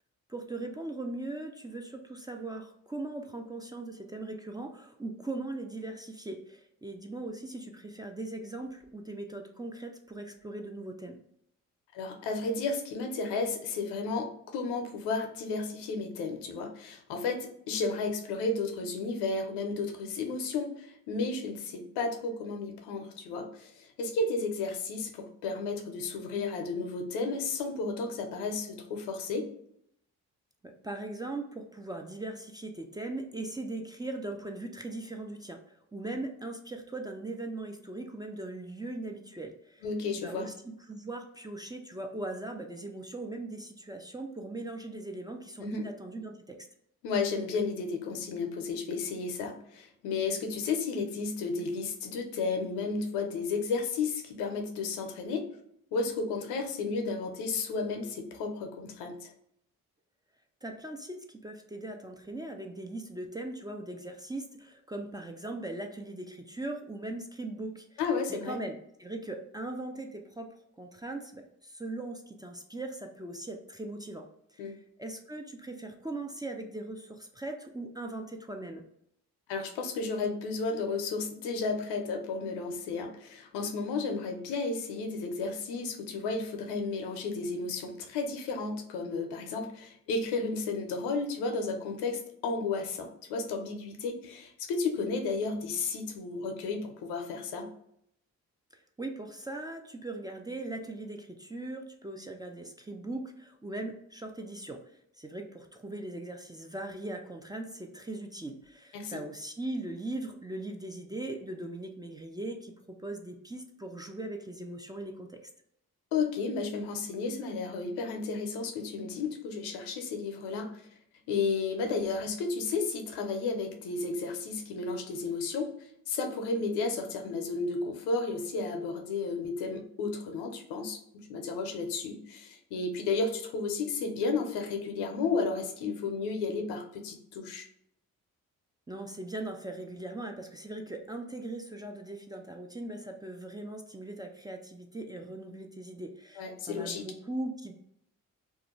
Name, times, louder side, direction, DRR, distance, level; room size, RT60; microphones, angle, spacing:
voice 1, 0.3-11.2 30.6-39.9 40.2-46.6 60.6-68.0 68.3-74.3 74.5-78.8 99.0-115.5 138.9-147.7, right 2 dB, 10° right, 3 dB, 0.3 m, -40 dB
voice 2, 11.9-14.3 14.5-29.5 39.8-40.5 45.6-45.9 47.0-55.5 55.9-59.3 68.0-68.6 74.6-74.8 79.5-97.7 108.9-109.2 116.1-120.8 121.3-125.7 126.1-137.7 146.4-147.0, left 4 dB, 85° left, 4 dB, 0.6 m, -33 dB
2.4 x 2.2 x 2.9 m, 0.72 s
supercardioid pair, 50°, 39 cm